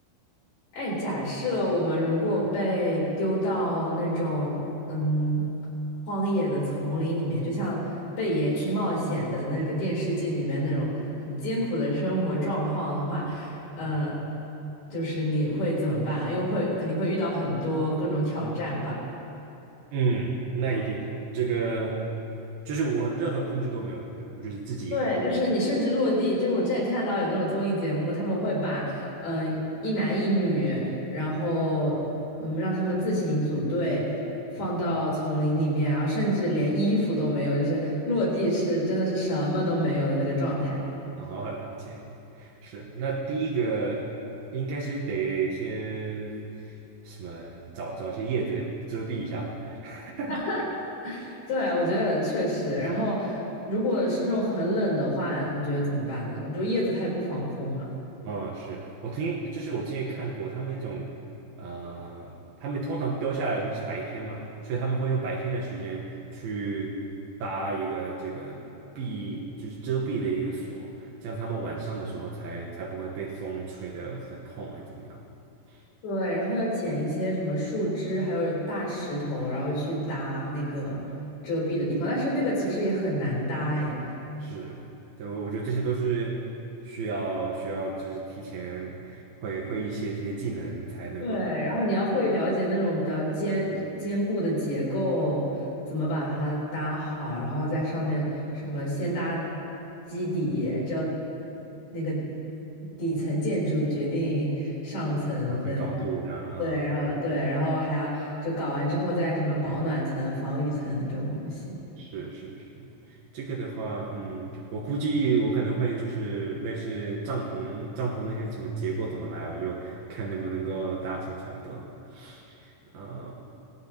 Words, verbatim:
哎，假设我们如果被丢到那种嗯荒野的丛林里面，就像贝爷去冒险的那个电视剧里面那种很艰苦的生活状况的话，呃，就是你会怎么办？因为会肯定会遇到很多各种挑战吧。嗯，那一定的，这个就是我任何工具都没有，可能我就是自己。对，就是你甚至落地，就是我之前看到有那种综艺节目，他们会把呃一男一女，然后嗯让他们自行组队放到丛林里面，然后甚至连衣服都没有，就是落地是真的是什么都没有的那个状态。哦，了解。是，那第一个应该是得先什么找找些叶子遮蔽一下吧。对，我觉得确实。然后如果是那种很冷的话，你觉得怎么办呢？你说叶子它也不防风嘛。嗯，是我听，就是我之前看过他们那种，呃，他们通常标下来的是白天嘛，所以他们会用白天的时间去搭一个这个避，就是遮蔽的一个锁，这样他们晚上的时候才才不会被风吹得很痛，还怎么样？对，然后要捡一些什么树枝，还有大石头，然后去搭那个遮蔽的地方。但是那个其实也很难搭哎。是，对，我我觉得这些都是需要需要就是提前会会一些这些技能才对，能。然后你要会了解那种比较坚坚固的结构，怎么把它搭好，然后在上面什么先搭基底，这那个底层建筑决定上层的，的高度这样对，啊。然后对，然后还要就搞完之后再什么保暖层、防雨层这种东西。是是是，这个的话，嗯，我估计我可能会就是类似帐篷帐篷那些什么结构怎么来，我就看能不能够达成差不多。呃，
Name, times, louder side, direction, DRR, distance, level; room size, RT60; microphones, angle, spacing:
voice 1, 0.7-4.6 4.9-5.4 6.1-14.2 14.9-19.0 24.9-32.0 32.4-34.1 34.5-40.8 50.3-50.6 51.0-53.4 53.7-57.9 76.0-81.0 81.4-83.9 91.2-95.5 95.9-99.5 100.1-101.1 101.9-102.2 103.0-105.9 106.6-111.8, equal, 50° left, -7 dB, 5.4 m, -27 dB
voice 2, 19.9-22.0 22.7-25.1 41.2-42.0 42.4-44.1 44.5-46.4 46.6-46.7 47.0-50.3 58.2-61.1 61.6-67.0 67.4-68.6 69.0-75.2 75.7-75.8 84.4-84.9 85.2-86.4 86.8-91.4 105.5-106.8 112.0-123.3, right 4 dB, 85° right, -3 dB, 2.1 m, -31 dB
19.0 x 16.0 x 2.9 m, 3.0 s
omnidirectional pair, 5.9 m